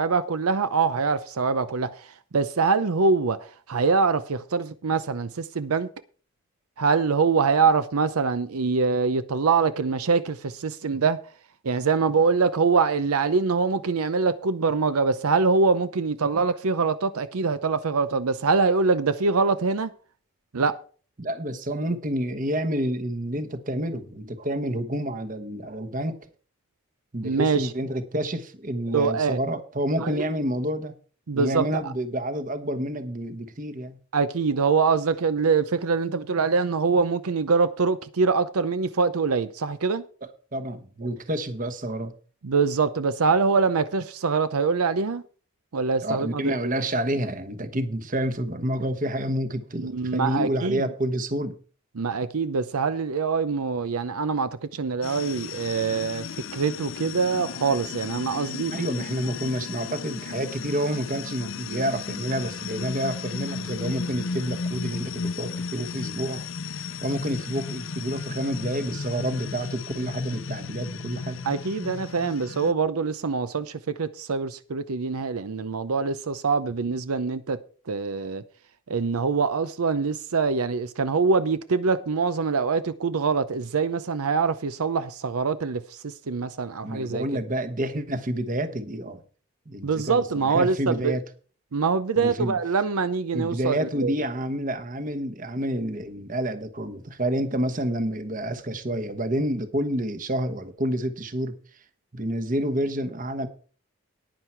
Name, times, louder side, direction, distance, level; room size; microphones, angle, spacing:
voice 1, 0.0-5.9 6.8-11.2 11.6-19.9 20.5-20.8 27.2-27.7 28.9-29.4 30.0-30.2 31.3-31.9 34.1-40.0 42.4-45.2 45.7-46.5 49.8-50.9 51.9-56.3 56.5-58.7 71.4-77.6 77.9-78.4 78.9-87.3 89.8-91.2 91.7-94.1, right 4 dB, 85° right, 0.6 m, -24 dB
voice 2, 21.2-26.2 27.1-30.9 31.3-34.0 40.5-42.1 46.0-51.6 58.7-66.4 66.7-71.4 86.8-89.2 89.7-91.2 92.2-92.6 93.3-101.5 102.1-103.5, right 1 dB, 35° right, 1.1 m, -29 dB
sound 1, 55.0-72.7, left 5 dB, 60° left, 0.5 m, -35 dB
10.5 x 9.9 x 4.5 m
head